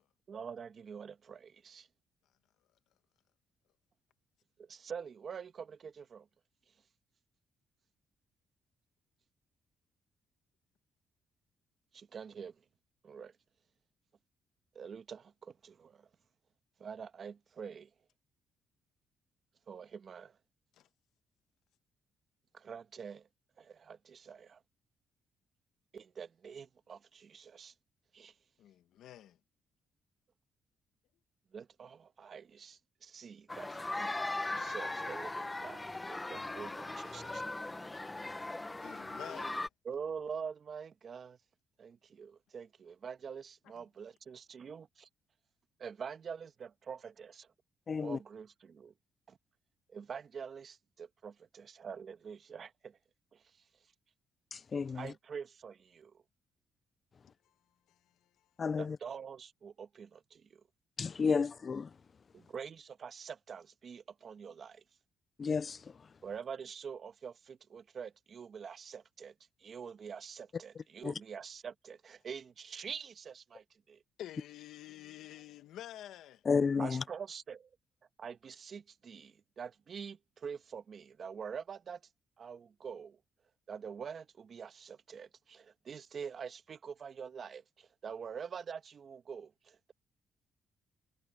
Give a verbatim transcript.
Lord, I give you all the praise. Sally, where are you communicating from? She can't hear me. All right. Luta continua. Father, I pray for him. Grant her her desire. In the name of Jesus. Amen. Let all eyes see that he serves the living God. In the name of Jesus. Oh Lord, my God. Thank you. Thank you. Evangelist, more blessings to you. Evangelist, the prophetess, Amen. more grace to you. Evangelist, the prophetess, hallelujah. I Amen. pray for you that Hallelujah. doors will open unto you. Yes, Lord. Grace of acceptance be upon your life. Yes, Lord. Wherever the sole of your feet will tread, you will be accepted. You will be accepted. You will be accepted. In Jesus' mighty name. Amen. As Amen. Paul said, I beseech thee that be pray for me, that wherever that I will go, that the word will be accepted. This day I speak over your life, that wherever that you will go,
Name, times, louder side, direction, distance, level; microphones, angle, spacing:
voice 1, 0.3-1.9 4.6-6.3 11.9-12.5 13.0-13.3 14.7-16.1 16.8-17.9 19.7-20.4 22.5-23.3 23.6-24.6 25.9-27.7 28.1-28.3 31.5-37.4 39.8-41.4 41.8-45.1 45.8-47.4 48.0-48.9 49.3-49.4 49.9-53.0 53.3-53.4 54.9-56.2 58.8-60.6 62.3-64.8 66.2-69.3 69.6-74.0 76.8-77.7 78.2-82.0 82.4-83.2 83.7-89.9, right 6 dB, 50° right, 1.3 m, -46 dB
voice 2, 28.6-29.4 36.3-37.2 37.7-38.3 38.8-39.7 57.9-58.0 74.2-76.4, left 12 dB, 85° left, 1.2 m, -50 dB
sound 1, 33.5-39.7, left 2 dB, 15° left, 0.9 m, -39 dB
voice 3, 47.9-48.2 54.5-55.1 58.6-59.0 61.0-61.9 65.4-65.9 71.0-71.1 76.5-77.0, left 5 dB, 40° left, 0.4 m, -31 dB
cardioid pair, 105°, 0 cm